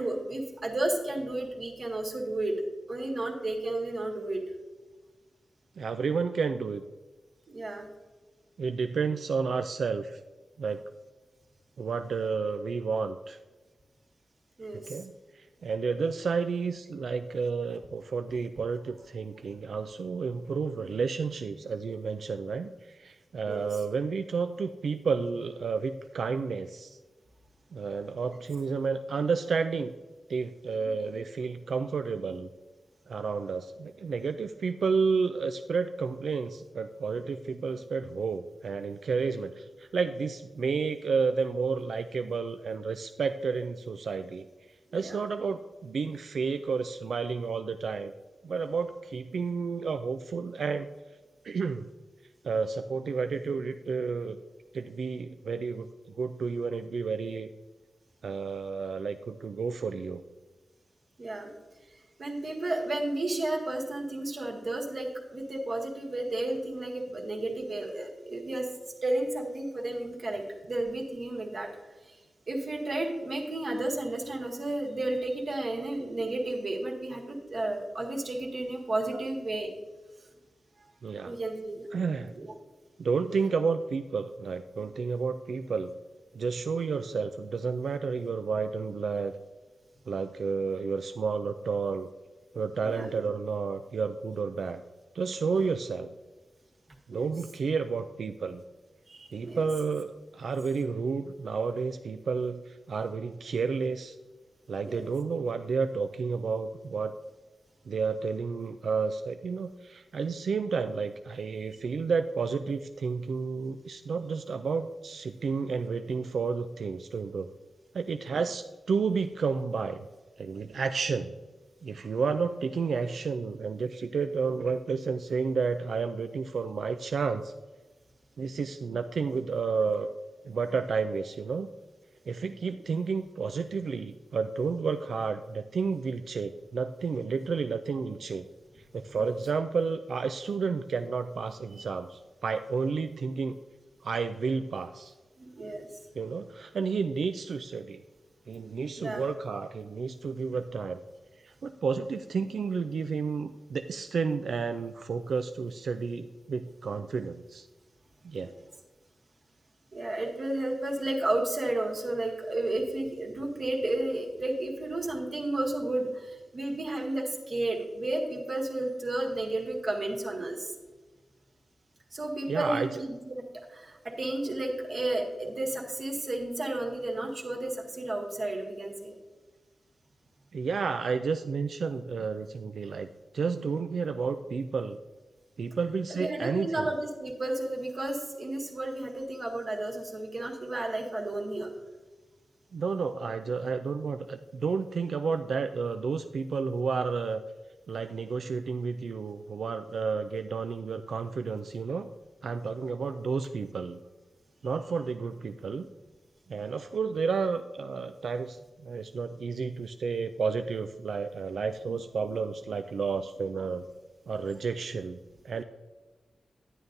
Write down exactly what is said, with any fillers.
If others can do it, we can also do it. Only not they can only not do it. Everyone can do it. Yeah. It depends on ourselves, like what uh, we want. Okay. Yes. And the other side is like uh, for the positive thinking, also improve relationships, as you mentioned, right? Uh, Yes. when we talk to people uh, with kindness and optimism and understanding, they uh, they feel comfortable around us. Like, negative people uh, spread complaints, but positive people spread hope and encouragement. Like this, make uh, them more likable and respected in society. It's Yeah. not about being fake or smiling all the time, but about keeping a hopeful and uh, supportive attitude. It uh, it be very good to you, and it be very uh, like good to go for you. Yeah. When people, when we share personal things to others, like with a positive way, they will think like a negative way. If we are telling something for them incorrect, they'll be thinking like that. If we try making others understand, also they will take it uh, in a negative way. But we have to uh, always take it in a positive way. Yeah. We can feel. Don't think about people. Like, don't think about people. Just show yourself. It doesn't matter you're white and black, like uh, you're small or tall, you're Yeah. talented or not, you're good or bad. Just show yourself. Don't Yes. care about people. Yes. People are very rude nowadays. People are very careless. Like they don't Yes. know what they are talking about, what they are telling us. Like, you know, at the same time, like I feel that positive thinking is not just about sitting and waiting for the things to improve. Like it has to be combined and with action. If you are not taking action and just seated on one place and saying that I am waiting for my chance, this is nothing with uh, but a time waste, you know. If we keep thinking positively but don't work hard, nothing will change. Nothing, literally nothing will change. Like for example, a student cannot pass exams by only thinking, I will pass, Yes. you know, and he needs to study. He needs to Yeah. work hard. He needs to give a time. But positive thinking will give him the strength and focus to study with confidence. Yeah. Yeah, it will help us like outside also. Like if if we do create, uh, like if we do something also good, we'll be having that scared where people will throw negative comments on us. So people Yeah, I will ju- keep that attention, like uh, they succeed inside only. They're not sure they succeed outside. We can say. yeah, I just mentioned uh, recently, like just don't care about people. People will We say have to think anything. about these people, so that because in this world we have to think about others also. We cannot live our life alone here. No, no, I, ju- I don't want. uh, Don't think about that. Uh, those people who are uh, like negotiating with you, who are uh, get downing your confidence. You know, I'm talking about those people, not for the good people. And of course, there are uh, times uh, it's not easy to stay positive. Like uh, life throws problems like loss, failure, or rejection, and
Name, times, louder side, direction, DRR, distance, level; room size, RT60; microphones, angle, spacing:
voice 1, 0.0-2.5 2.9-4.4 7.5-7.9 14.6-15.0 23.5-23.7 44.9-45.2 61.2-61.5 61.9-68.7 69.0-71.7 72.0-72.2 72.5-79.7 81.2-81.9 82.4-82.5 92.8-93.1 95.5-95.7 97.1-97.3 99.1-99.6 104.7-105.1 118.3-118.4 120.7-120.8 121.9-122.0 132.6-132.7 139.2-139.3 141.7-141.8 145.4-145.9 149.0-149.3 158.3-158.4 159.9-170.7 172.1-173.4 173.7-179.1 186.1-191.7, right 2 dB, 55° right, 0 dB, 1.7 m, -32 dB
voice 2, 5.8-6.8 8.6-10.2 10.6-10.8 11.8-13.4 14.9-27.0 27.7-29.9 30.3-32.5 33.1-44.5 44.9-48.1 48.4-50.9 51.4-51.9 52.4-54.4 54.7-55.9 56.2-57.5 58.2-60.2 81.0-81.4 81.9-82.3 83.0-85.9 86.3-89.3 90.1-92.1 92.5-94.8 95.1-96.1 97.1-98.6 99.3-104.2 104.7-107.2 107.9-117.5 117.9-120.0 120.4-121.4 121.8-127.5 128.4-130.1 130.4-131.7 132.3-138.4 138.9-143.6 144.0-145.1 146.2-148.0 148.5-151.0 151.4-157.7 158.2-158.5 172.5-172.9 180.5-183.1 183.3-185.0 185.6-186.9 192.7-197.4 197.9-202.1 202.4-204.0 204.6-205.9 206.5-213.8 214.3-215.2 215.4-215.6, right 5 dB, 75° right, 9 dB, 0.3 m, -31 dB
11.0 x 9.6 x 2.6 m, 1.2 s
cardioid pair, 65°, 0 cm